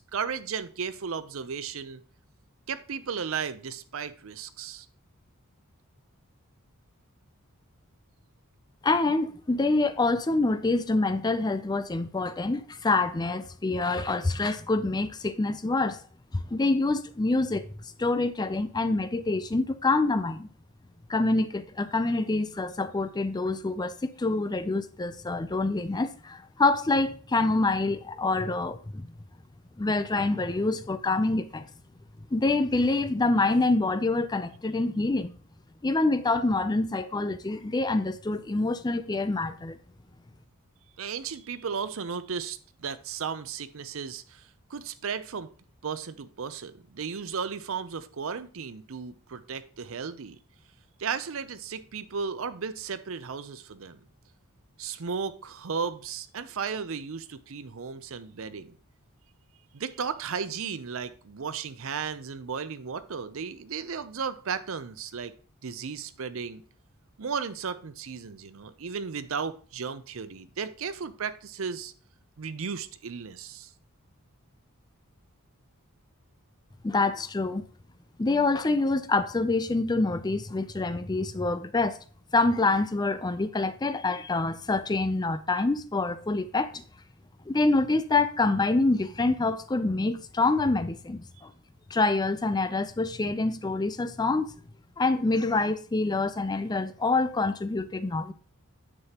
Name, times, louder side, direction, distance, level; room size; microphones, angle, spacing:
voice 1, 0.0-2.0 2.7-4.9 41.0-45.5 45.8-50.4 51.0-54.0 54.8-58.8 59.7-65.3 65.6-66.6 67.2-71.9 72.4-73.7, right 6 dB, 60° right, 0.6 m, -35 dB
voice 2, 8.8-16.0 16.3-17.7 18.0-20.5 21.1-29.1 29.8-31.7 32.3-35.3 35.8-39.8 76.8-77.6 78.2-82.0 82.3-86.8 87.5-91.5 91.9-94.6 95.0-98.3, left 3 dB, 20° left, 0.4 m, -26 dB
9.7 x 7.6 x 2.9 m
head